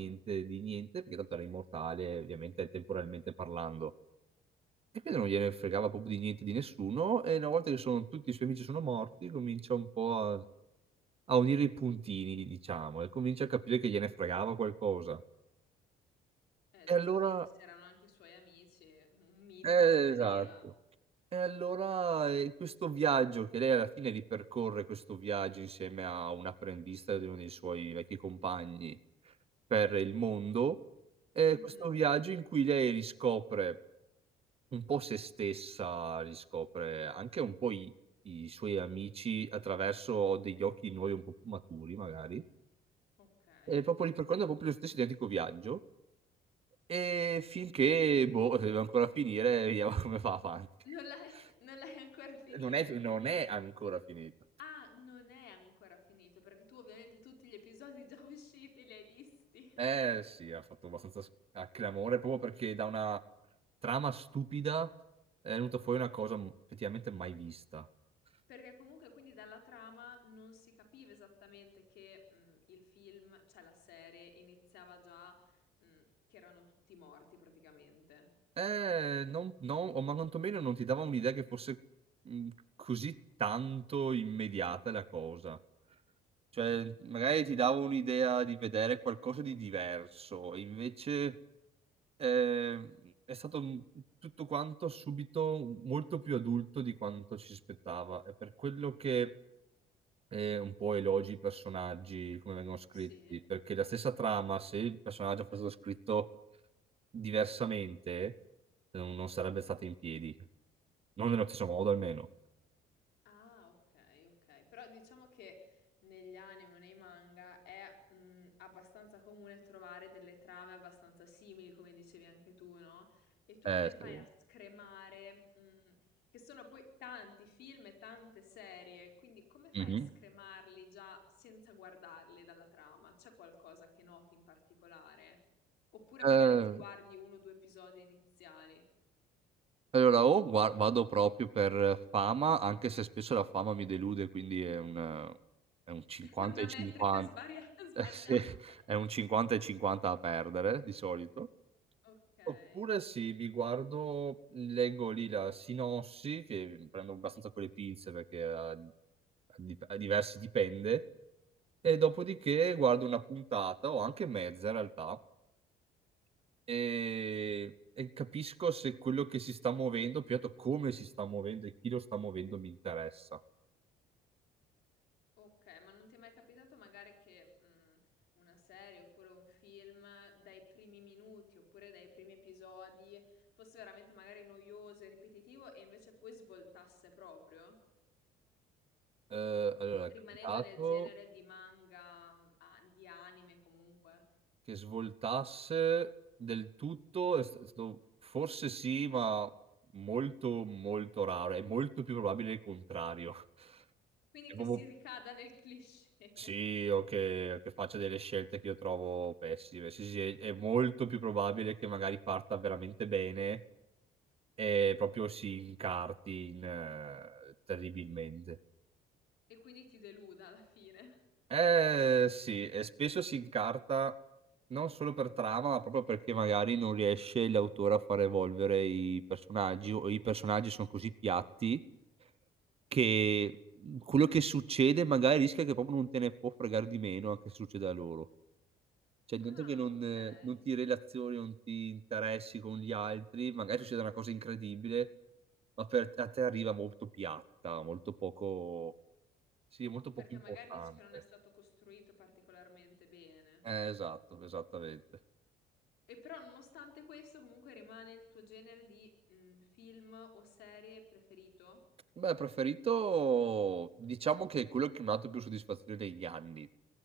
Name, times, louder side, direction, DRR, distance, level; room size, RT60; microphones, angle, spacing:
voice 1, 0.0-3.9 5.1-10.4 11.3-15.2 16.9-17.5 19.6-20.5 21.3-29.0 29.3-29.4 29.7-30.8 31.4-33.8 34.7-37.9 38.3-42.4 43.7-45.8 46.9-50.7 52.6-54.3 59.8-61.3 61.5-63.2 63.8-64.9 65.4-66.5 66.8-67.9 78.6-81.8 82.3-82.5 82.8-85.6 86.5-91.4 92.2-92.9 93.3-93.8 94.2-97.6 97.9-99.3 100.3-106.3 107.1-108.3 108.9-110.3 111.2-112.3 123.6-124.2 129.7-130.1 136.2-136.8 139.9-145.4 145.9-147.3 148.0-148.5 148.9-151.5 152.5-158.9 159.6-161.0 161.8-165.2 166.7-173.4 189.3-190.1 190.4-191.1 194.7-196.1 196.4-198.0 198.2-199.5 199.9-203.8 204.5-204.8 206.4-213.6 214.6-218.6 221.5-224.1 224.7-231.8 232.9-238.3 239.3-245.1 245.8-248.9 249.8-251.2 253.6-255.0 262.2-266.7, right 7 dB, 35° right, 17 dB, 0.8 m, -34 dB
voice 2, 16.7-20.7 31.5-31.9 43.2-43.9 50.8-53.4 54.6-59.8 68.5-78.3 102.9-103.4 113.2-126.0 126.3-135.4 135.9-138.9 146.2-148.4 152.0-152.9 175.4-178.0 178.4-187.8 190.1-194.2 204.3-206.5 219.5-221.2 239.4-240.6 250.2-253.6 256.1-261.8, left 6 dB, 75° left, 5 dB, 5.1 m, -54 dB
22.5 x 19.0 x 9.7 m, 0.91 s
cardioid pair, 110°, 17 cm